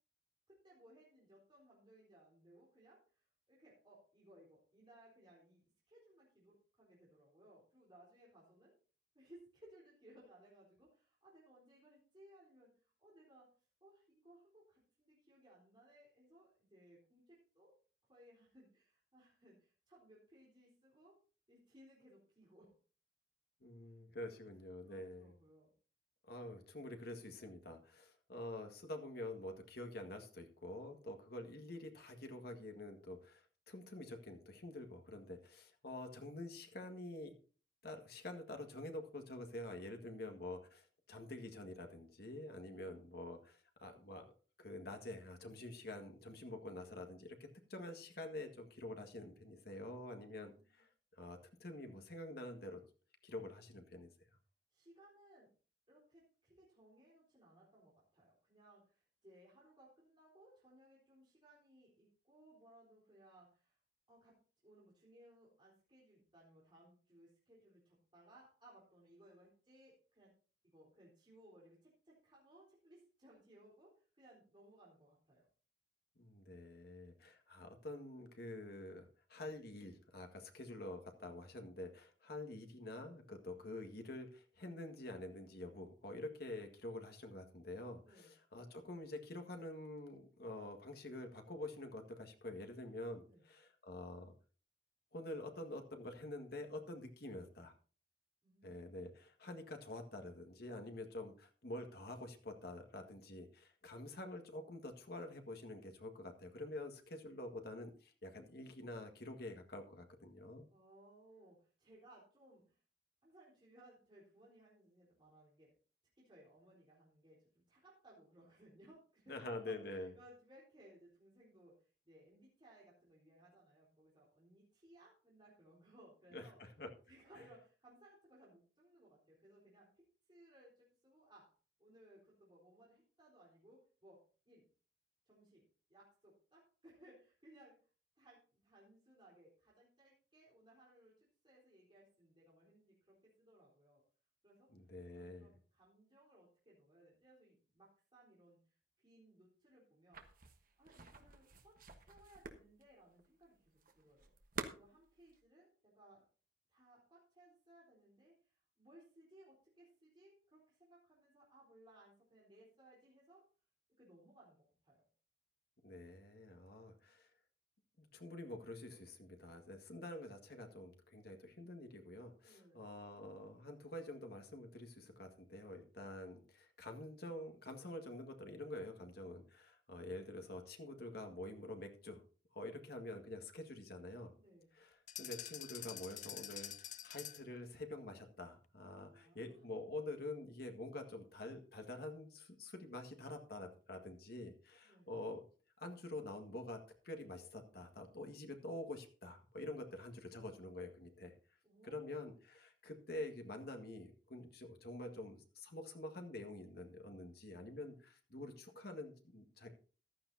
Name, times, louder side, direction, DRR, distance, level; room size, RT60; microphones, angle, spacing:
voice 1, 0.5-8.8 9.1-13.5 13.8-17.7 18.1-21.2 21.5-22.8 23.8-23.9 24.2-24.4 24.8-25.7 50.1-50.8 54.7-55.5 55.9-63.8 64.1-64.4 64.6-70.3 70.7-75.5 88.0-88.3 93.3-93.5 98.4-99.1 110.7-112.8 113.2-115.7 116.2-126.6 127.1-131.5 131.8-134.2 134.5-134.6 135.3-135.6 135.9-137.9 138.2-144.0 144.4-144.7 145.1-150.2 150.8-154.3 154.7-156.2 156.7-163.5 164.0-165.0 172.4-172.8 184.4-184.7 189.0-189.7 194.8-195.1 201.6-202.2, right 1 dB, 30° right, -6 dB, 3.8 m, -64 dB
voice 2, 23.6-25.3 26.2-37.3 37.8-44.3 44.6-47.4 47.7-52.8 53.2-54.1 76.1-94.3 95.1-97.7 98.6-110.7 119.3-120.1 126.3-126.9 144.7-145.5 165.8-167.3 168.0-182.2 182.5-184.3 184.7-186.7 187.0-195.4 195.8-196.8 197.0-201.3 201.8-209.7, left 1 dB, 65° left, 5 dB, 1.7 m, -48 dB
sound 1, 150.1-155.4, right 4 dB, 55° right, 1.2 m, -49 dB
sound 2, 185.1-187.6, left 12 dB, 45° left, 0.5 m, -47 dB
14.5 x 12.0 x 2.7 m, 0.39 s
head